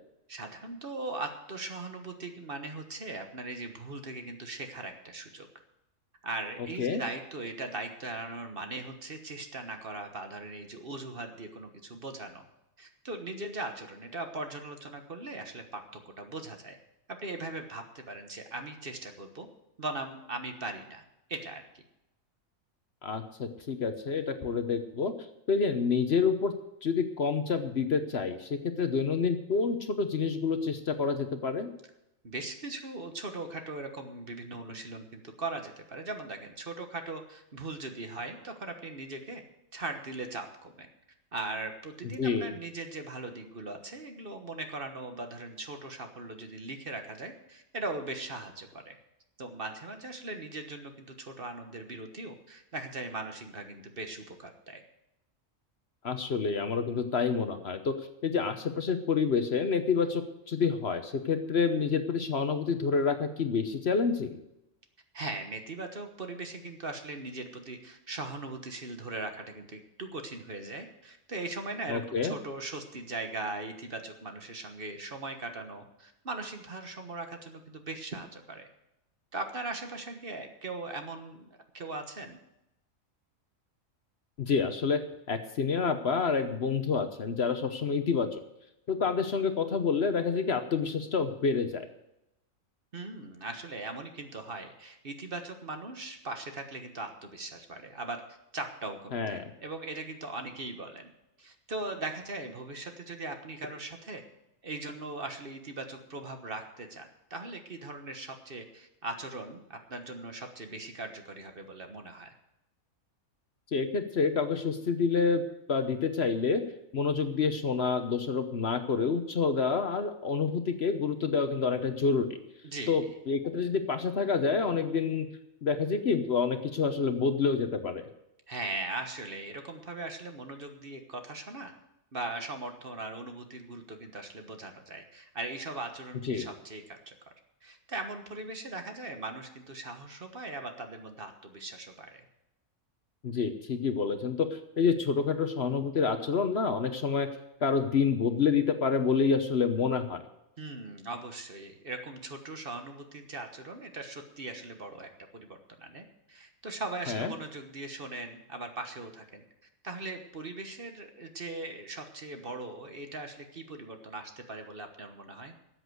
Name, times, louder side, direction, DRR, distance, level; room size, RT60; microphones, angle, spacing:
voice 1, 0.3-5.5 6.2-12.5 12.8-16.8 17.1-19.5 19.8-21.0 21.3-21.8 32.2-39.4 39.7-40.9 41.3-49.0 49.4-54.8 65.1-78.7 79.3-81.5 81.7-82.4 92.9-98.2 98.5-101.1 101.4-104.2 104.6-112.3 122.6-122.9 128.5-131.7 132.1-137.1 137.6-142.2 150.6-159.4 159.8-165.5, right 2 dB, 45° right, 5 dB, 1.5 m, -39 dB
voice 2, 23.0-25.1 25.5-26.5 26.8-31.7 42.2-42.5 56.0-57.9 58.2-64.4 71.9-72.3 84.4-85.0 85.3-88.4 88.9-91.9 99.1-99.5 113.7-115.4 115.7-116.6 116.9-122.3 122.9-125.3 125.6-128.0 136.2-136.5 143.2-147.3 147.6-150.2 157.1-157.3, left 5 dB, 55° left, 8 dB, 1.1 m, -28 dB
13.5 x 8.0 x 7.9 m, 0.87 s
omnidirectional pair, 1.4 m